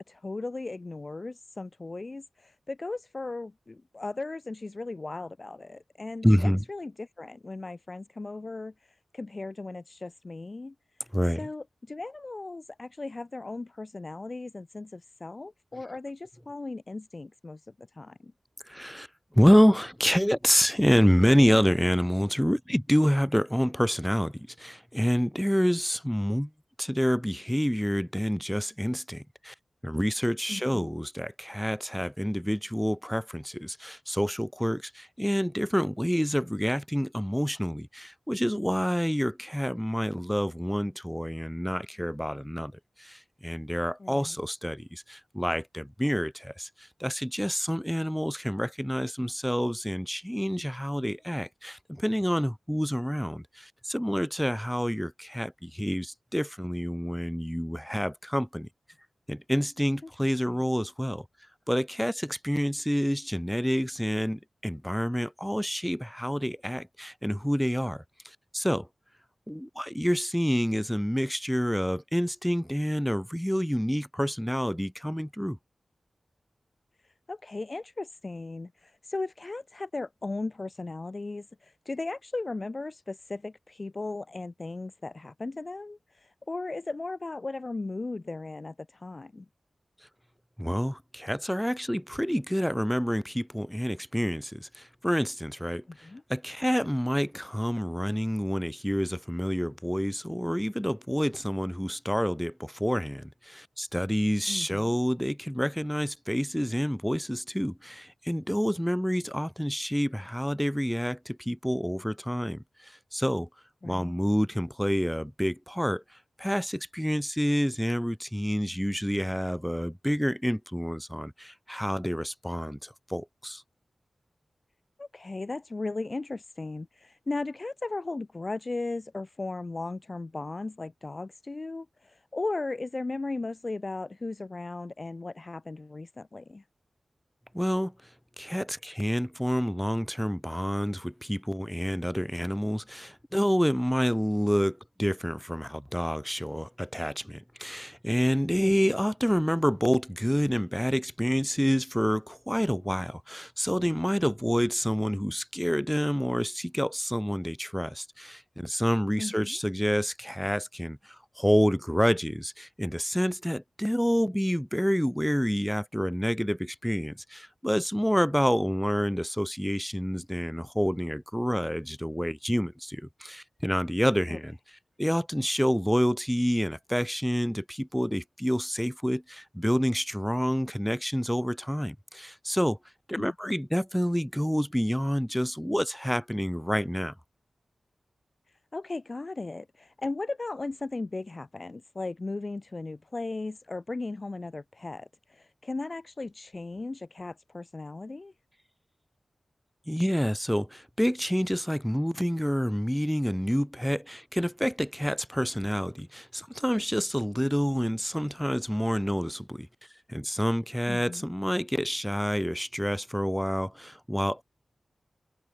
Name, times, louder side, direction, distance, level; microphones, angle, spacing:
voice 1, 0.0-10.7 11.4-18.3 30.5-30.9 44.0-44.4 60.5-60.6 77.0-89.5 95.9-96.2 104.5-105.0 113.8-114.1 125.0-136.6 148.6-148.7 159.2-159.6 174.3-174.4 183.2-183.6 188.5-198.3 210.9-211.3, left 3 dB, 45° left, 0.7 m, -37 dB
voice 2, 6.2-6.6 11.1-11.5 18.7-19.1 19.3-26.5 26.8-29.5 29.8-42.7 43.0-58.7 59.3-61.2 61.7-68.0 68.5-68.9 69.5-75.6 90.6-113.5 113.8-116.0 116.4-123.6 137.5-137.9 138.4-174.6 175.0-182.8 183.1-187.1 199.9-209.7 210.1-214.4, equal, ahead, 1.4 m, -28 dB
wide cardioid pair, 75°, 0 cm